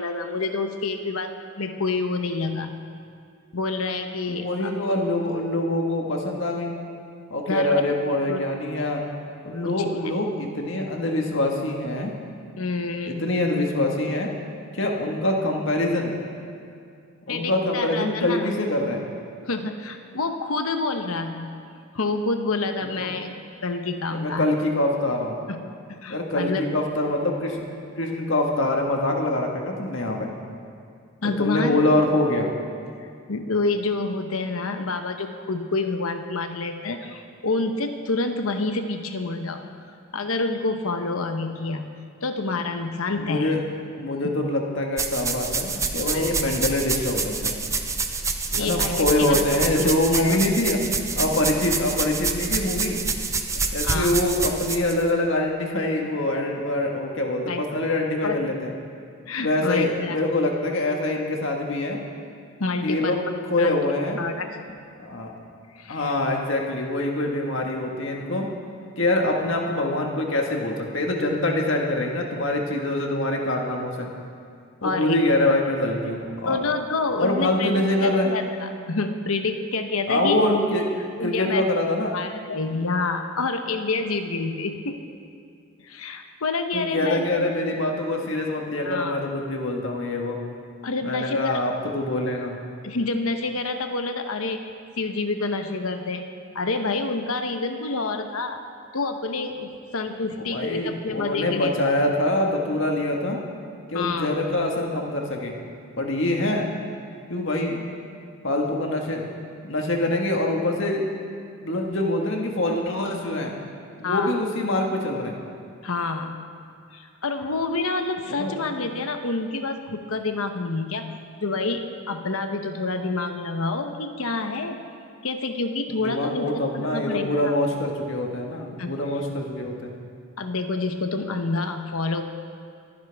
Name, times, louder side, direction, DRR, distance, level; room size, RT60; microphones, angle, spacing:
voice 1, 0.0-2.7 3.5-4.7 7.5-7.8 8.3-8.4 9.6-9.9 12.6-13.2 17.3-18.5 19.4-21.6 21.9-23.3 23.6-24.5 25.5-26.6 31.2-31.8 33.3-39.6 40.1-41.8 42.2-43.5 48.5-49.4 49.7-50.4 53.8-54.2 57.5-57.7 58.2-58.4 59.3-60.2 62.6-63.2 63.6-63.8 64.2-64.5 65.7-66.1 74.8-75.6 76.5-80.7 81.2-81.6 82.1-85.0 85.8-87.5 88.8-89.2 90.8-91.6 92.8-94.7 95.0-96.3 96.5-98.6 98.9-101.7 103.9-104.3 114.0-114.4 115.8-116.4 116.9-121.1 121.4-124.8 125.2-127.5 128.8-128.9 130.4-132.2, left 3 dB, 75° left, 6 dB, 0.9 m, -28 dB
voice 2, 4.3-6.8 7.3-9.0 9.4-12.1 13.1-14.3 14.7-16.2 17.3-19.1 22.8-23.1 24.1-25.4 26.1-27.6 28.0-30.3 31.2-32.5 43.2-43.6 44.0-47.6 48.6-50.8 51.2-53.0 53.7-58.7 59.4-62.0 62.8-63.2 63.5-64.2 65.0-65.3 65.9-68.5 69.0-74.1 74.8-76.6 77.2-78.3 80.1-80.8 81.2-82.2 86.7-90.4 91.0-92.6 100.4-103.4 103.9-105.6 106.0-106.7 107.3-107.8 108.4-109.3 109.6-111.1 111.6-113.5 114.0-115.3 118.3-118.7 125.9-129.9, left 1 dB, 60° left, 1 dB, 1.6 m, -24 dB
sound 1, 45.0-55.0, right 4 dB, 15° right, 0.6 m, -27 dB
25.5 x 10.5 x 3.5 m, 2.4 s
head